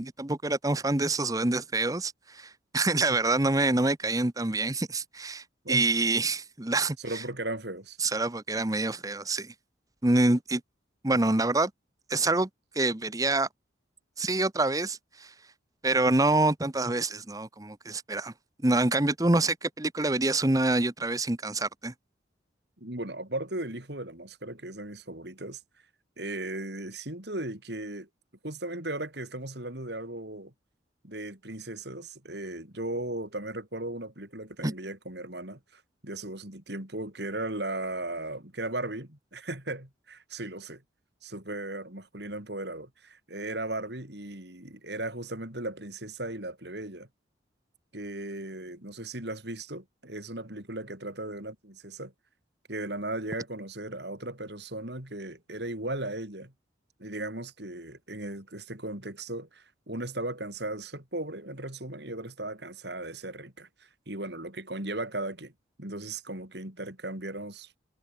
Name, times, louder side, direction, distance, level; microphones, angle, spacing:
voice 1, 0.0-7.2 8.0-9.5 10.0-10.6 11.0-11.7 12.1-12.5 12.7-13.5 14.2-15.3 15.8-18.3 18.6-21.9 34.6-34.7, right 2 dB, 20° right, 0.9 m, -26 dB
voice 2, 7.0-8.0 22.8-25.6 26.2-28.1 28.4-30.5 31.0-40.8 41.2-47.1 47.9-52.1 52.7-56.5 57.0-65.5 65.8-67.8, right 1 dB, 60° right, 4.6 m, -37 dB
head